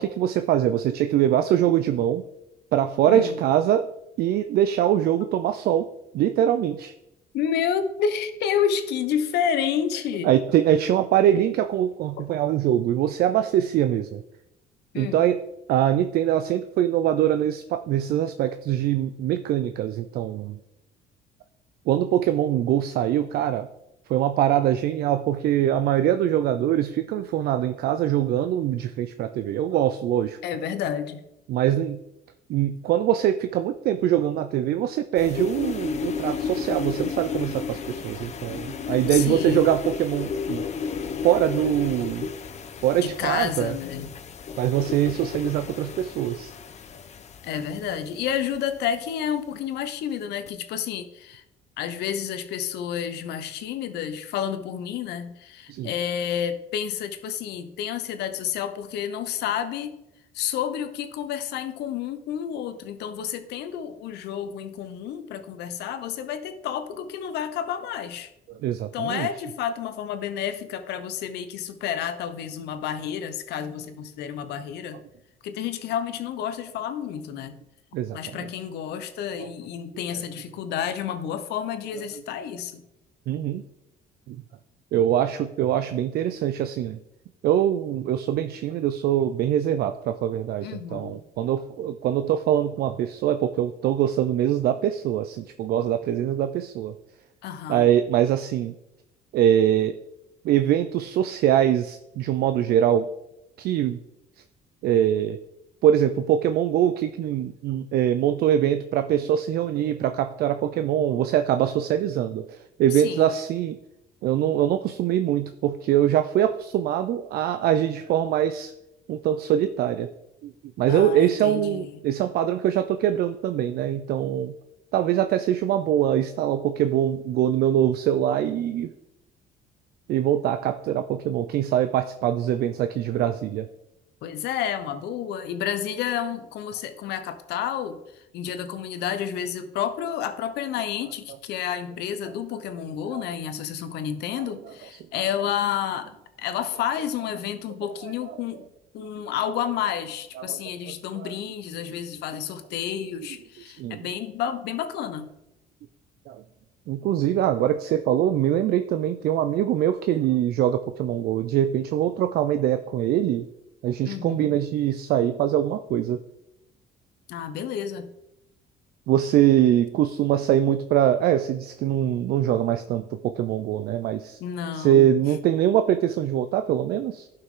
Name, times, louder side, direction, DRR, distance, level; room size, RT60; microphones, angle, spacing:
voice 1, 0.0-2.2 2.7-3.9 4.2-5.9 6.1-6.9 10.2-14.2 15.0-15.4 15.7-20.6 21.9-23.7 24.1-30.4 31.5-32.0 32.5-40.6 41.2-42.3 42.8-43.7 44.6-46.5 55.7-55.9 68.5-69.3 77.9-78.2 79.4-79.5 80.1-80.2 83.3-83.6 84.3-84.4 84.9-87.0 87.4-96.9 97.7-98.7 99.3-99.9 100.4-103.1 103.6-104.0 104.8-105.4 105.8-113.8 114.2-118.7 119.1-120.1 120.4-120.5 120.8-124.6 124.9-128.9 130.1-133.7 143.1-143.2 148.0-148.4 150.4-150.6 150.9-151.3 153.8-154.1 156.3-156.4 156.9-163.5 163.8-166.2 169.1-174.4 174.7-177.3, right 11 dB, 65° right, 9 dB, 0.5 m, -23 dB
voice 2, 3.1-3.4 7.3-10.3 14.9-15.2 30.4-31.2 39.1-39.7 43.0-44.1 47.4-51.4 51.8-60.0 60.3-68.3 68.9-75.0 75.4-77.6 78.1-82.8 90.6-91.2 97.4-97.9 112.9-113.4 120.9-121.9 134.2-146.1 146.4-148.7 148.9-155.3 164.0-164.6 167.3-168.1 174.4-175.2, left 9 dB, 80° left, 10 dB, 0.9 m, -30 dB
Fridge cooling, 35.2-49.0 50.2-50.5, left 6 dB, 40° left, 0.8 m, -33 dB
12.0 x 5.7 x 3.7 m, 0.87 s
cardioid pair, 110°, 17 cm